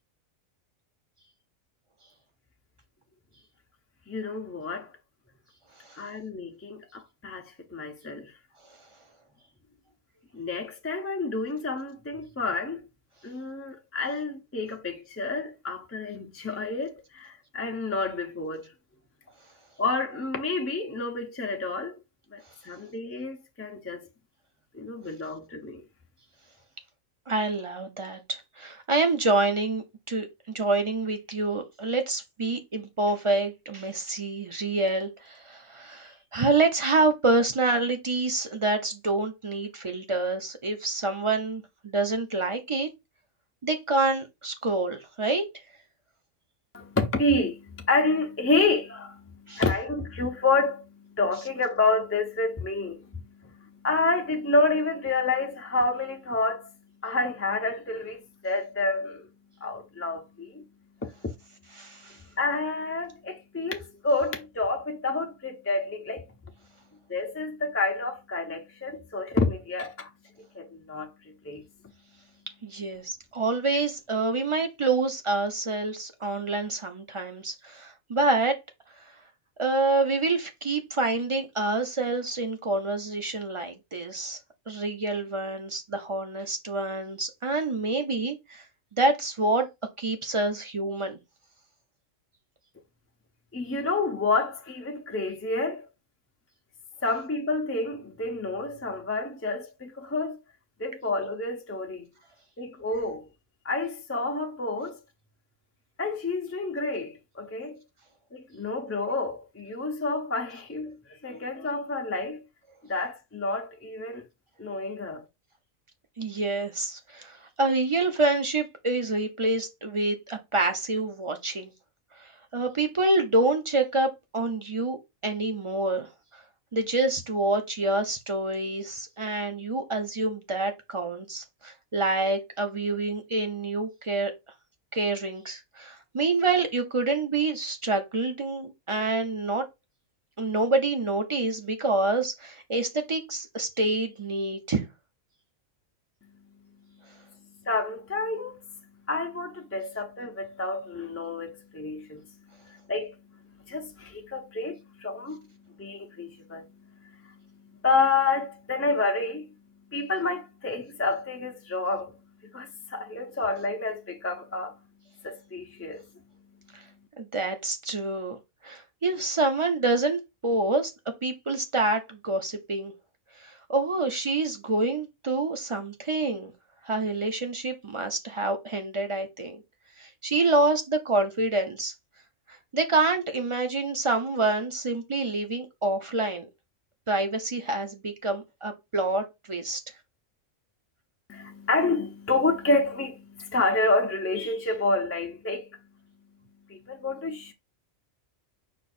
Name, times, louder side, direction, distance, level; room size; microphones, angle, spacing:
voice 1, 4.1-4.9 6.0-8.3 10.3-12.8 13.2-18.7 19.8-22.0 22.3-24.1 24.7-25.8 46.7-56.7 57.0-59.3 59.6-60.6 61.0-61.3 62.4-66.3 67.1-70.1 70.5-71.6 93.5-95.9 97.0-100.4 100.8-102.1 102.6-103.3 103.6-105.0 106.0-107.8 108.3-112.4 112.9-114.3 114.6-115.3 147.4-159.5 159.9-162.1 162.4-164.8 165.2-166.1 191.3-195.7 196.7-197.5, left 3 dB, 20° left, 0.3 m, -29 dB
voice 2, 27.3-42.9 43.6-45.4 49.5-49.6 61.8-62.2 72.6-78.6 79.6-84.4 84.7-88.6 88.9-89.7 90.0-91.2 116.2-121.7 122.2-126.1 126.7-134.3 134.9-139.6 140.4-144.8 166.7-166.8 167.2-168.4 168.6-170.9 171.2-172.9 173.4-176.5 176.8-179.6 180.0-181.9 182.7-186.5 187.1-189.8, right 2 dB, 35° right, 0.5 m, -27 dB
5.1 x 2.4 x 4.2 m
omnidirectional pair, 1.4 m